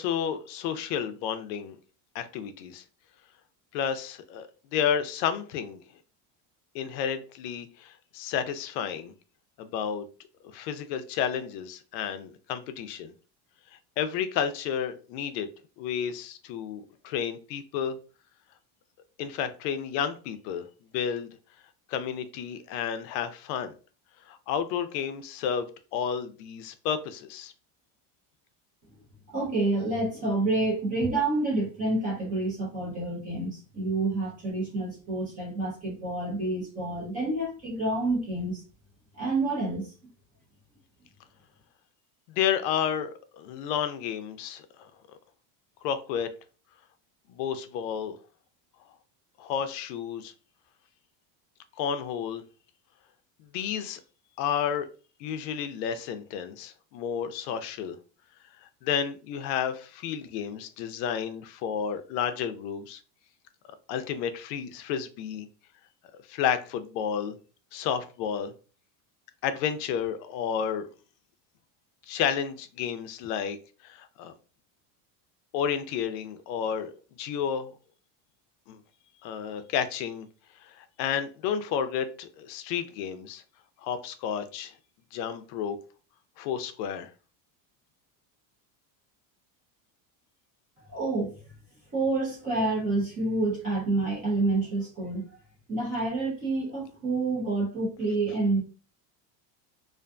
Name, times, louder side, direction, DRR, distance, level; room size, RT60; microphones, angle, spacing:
voice 1, 0.0-1.8 2.1-2.8 3.7-5.8 6.7-9.1 9.6-10.1 10.4-13.1 14.0-15.5 15.8-18.0 19.2-20.6 20.9-21.3 21.9-23.7 24.3-27.5 42.3-43.1 43.4-44.9 45.8-46.3 47.3-48.2 49.4-50.3 51.8-52.4 53.5-54.0 54.4-54.9 55.2-58.0 58.8-63.0 63.9-65.5 66.3-67.3 67.7-68.5 69.4-70.9 72.1-73.6 73.8-74.3 75.5-76.9 77.2-77.7 78.7-78.8 79.2-80.3 80.7-83.4 83.8-84.7 85.1-85.8 86.4-87.1, left 8 dB, 80° left, 10 dB, 0.6 m, -31 dB
voice 2, 29.3-38.6 39.2-39.9 90.9-91.3 91.9-95.3 95.7-98.6, right 2 dB, 20° right, -5 dB, 0.4 m, -28 dB
2.5 x 2.5 x 2.2 m, 0.36 s
cardioid pair, 180°, 49 cm